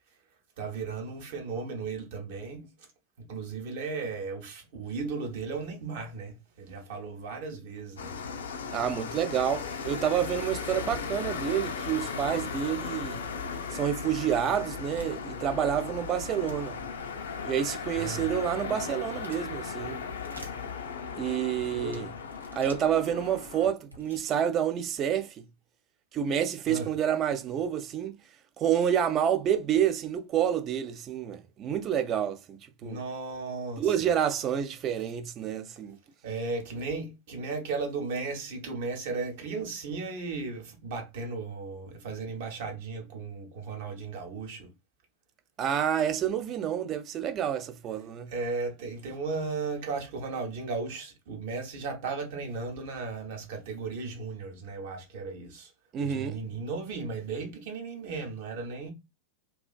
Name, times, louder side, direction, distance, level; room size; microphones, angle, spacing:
voice 1, 0.6-2.7 3.2-8.2 17.9-18.4 21.7-22.1 26.7-26.9 32.8-33.9 36.2-44.7 48.3-55.7 56.0-58.9, right 4 dB, 50° right, 0.8 m, -35 dB
sound 1, 8.0-23.7, left 5 dB, 65° left, 0.4 m, -37 dB
voice 2, 8.7-13.2 13.7-16.8 17.4-20.0 21.1-22.1 22.5-25.4 26.1-28.2 28.6-33.0 33.8-36.0 45.6-48.3 55.9-56.4, right 9 dB, 30° right, 0.3 m, -28 dB
sound 2, 12.9-13.8 14.3-15.2 16.5-17.6 18.1-19.7 20.1-20.7 21.3-21.4 21.9-22.8 23.5-23.6 23.8-24.3, right 1 dB, 85° right, 0.5 m, -49 dB
2.4 x 2.1 x 2.3 m
figure-of-eight pair, 90°, 0 cm